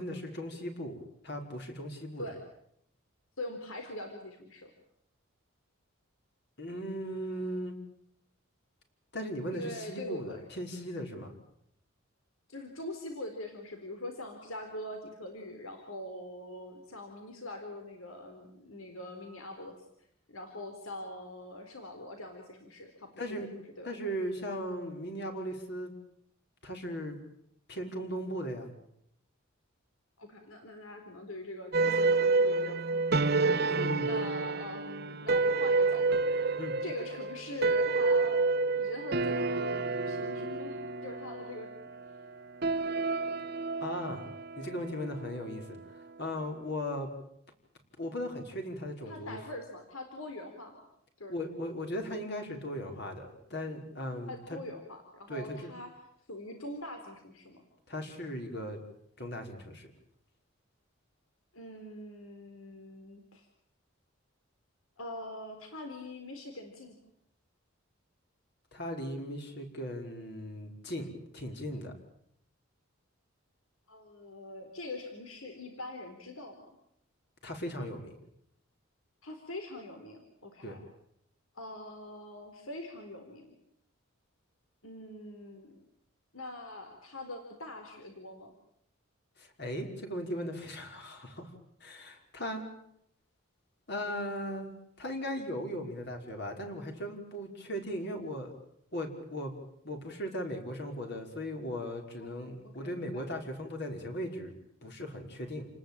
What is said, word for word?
的是中西部，它不是中西部的。对，所以我们排除掉这些属于省。嗯，但是你问的是西部的，偏西的是吗？就是中西部的这些城市，比如说像芝加哥、底特律，然后像明尼苏达州的那个那个明尼阿波利斯，然后像圣保罗这样的一些城市，它不但是是但是像明尼阿波利斯，它是偏中东部的呀。OK， 那那大家可能对于这个东西有点不同。那嗯，那我们换一个角度，嗯、这个城市它，你觉得它的平均吗？就是它的这个啊，你这个问题问得很有意思。嗯、呃，我我不能很确定它的种族。它 diverse 嘛，它多元化嘛。就是、我我我觉得它应该是多元化的，但嗯，它多元化，然后对它属于中大型城市吗？它是一个中大型城市。嗯，呃，它离 Michigan 近。它离 Michigan 近，挺近的。呃，这个城市一般人知道吗？它非常有名。它非常有名 ，OK。对。呃，非常有名。嗯，那它的大学多吗？哎，这个问题问得非常好。他，呃，他应该有有名的大学吧，但是我还真不确定，因为我我我我不是在美国生活的，所以我只能我对美国大学分布在哪些位置不是很确定。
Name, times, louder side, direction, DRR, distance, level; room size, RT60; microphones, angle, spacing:
voice 1, 0.0-2.3 6.6-7.7 9.1-11.4 23.2-23.5 23.9-25.9 26.6-27.2 27.7-28.7 33.8-34.1 36.6-36.8 43.8-44.3 44.6-45.7 46.2-47.1 48.0-49.4 51.3-54.6 55.3-55.7 57.9-58.8 59.2-59.9 68.7-71.1 71.3-71.9 77.4-78.2 80.6-80.8 89.4-91.5 91.8-92.6 93.9-98.5 98.9-99.5 99.8-104.5 104.8-105.7, equal, 50° left, 3 dB, 5.6 m, -38 dB
voice 2, 3.4-4.7 9.5-10.4 12.5-19.8 20.3-23.5 23.8-23.9 30.2-36.5 36.8-38.4 38.8-41.7 49.1-50.8 51.2-51.4 54.3-55.9 56.3-57.6 61.5-63.5 65.0-66.9 73.9-76.7 79.2-80.8 81.5-83.5 84.8-85.8 86.3-88.5 102.2-102.3 102.8-103.3, left 1 dB, 80° left, 4 dB, 4.0 m, -43 dB
sound 1, 31.7-46.2, right 3 dB, 50° right, 1.2 m, -29 dB
29.5 x 19.5 x 9.2 m, 0.73 s
head